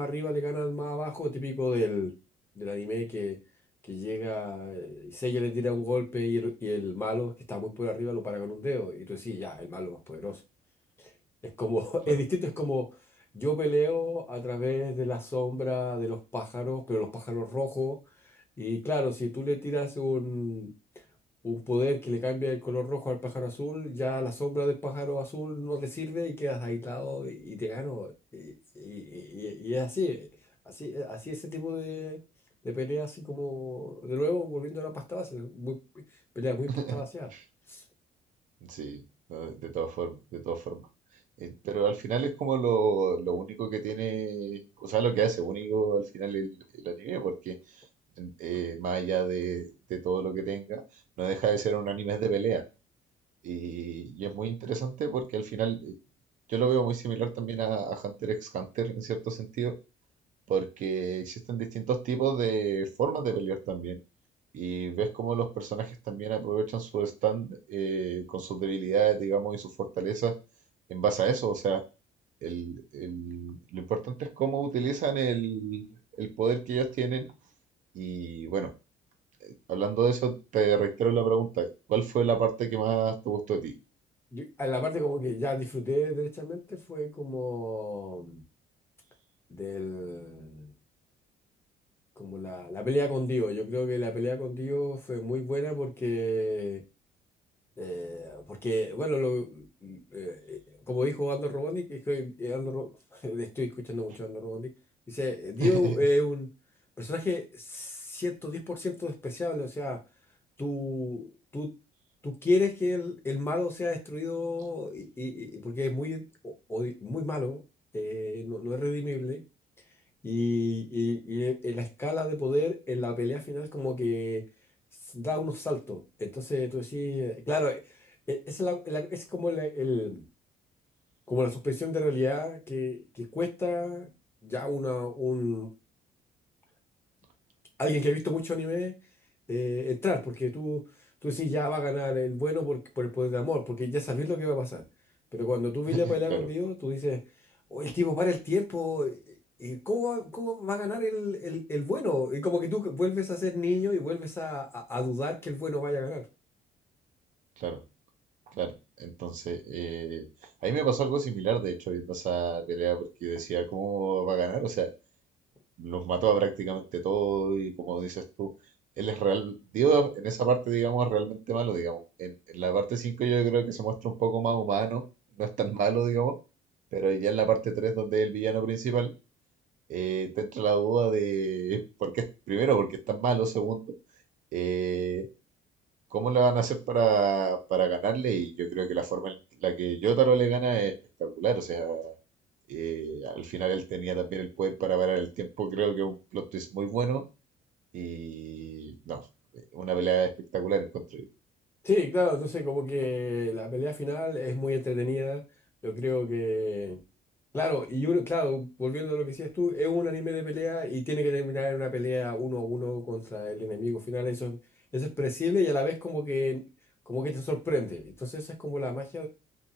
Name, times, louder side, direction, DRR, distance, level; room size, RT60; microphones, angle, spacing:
voice 1, 0.0-2.1 2.6-3.4 3.9-10.4 11.6-12.9 13.3-18.0 18.6-20.7 21.4-30.3 30.7-32.2 32.6-36.0 36.4-37.3 37.7-37.8 84.3-88.4 89.5-90.7 92.2-96.8 97.8-104.7 105.1-106.5 107.0-110.0 110.6-111.3 111.5-111.7 112.2-117.6 117.9-119.4 120.2-124.4 125.1-127.8 128.3-130.2 131.3-134.1 134.4-135.7 137.8-138.9 139.5-140.8 141.2-144.8 145.3-147.2 147.7-149.3 149.6-156.2 201.8-205.4 205.8-207.0 207.5-214.6 214.9-216.6 217.1-219.3, left 2 dB, 15° left, 3 dB, 0.6 m, -31 dB
voice 2, 36.7-37.0 37.3-37.4 38.7-39.0 39.3-40.8 41.4-46.6 46.8-47.6 48.2-50.8 51.2-52.6 53.4-55.9 56.5-59.8 60.5-64.0 64.5-69.7 70.0-70.4 70.9-71.8 72.4-75.9 76.2-77.3 77.9-78.7 79.4-83.7 105.6-105.9 146.0-146.4 157.6-157.8 158.5-160.3 160.6-164.9 165.8-168.5 169.0-175.0 175.4-176.4 176.9-179.1 179.9-183.8 184.5-185.3 186.1-189.4 189.6-190.9 191.2-192.1 192.7-197.2 197.9-199.2 199.7-201.3, right 6 dB, 55° right, 6 dB, 0.5 m, -29 dB
2.7 x 2.3 x 2.6 m, 0.28 s
cardioid pair, 135°, 16 cm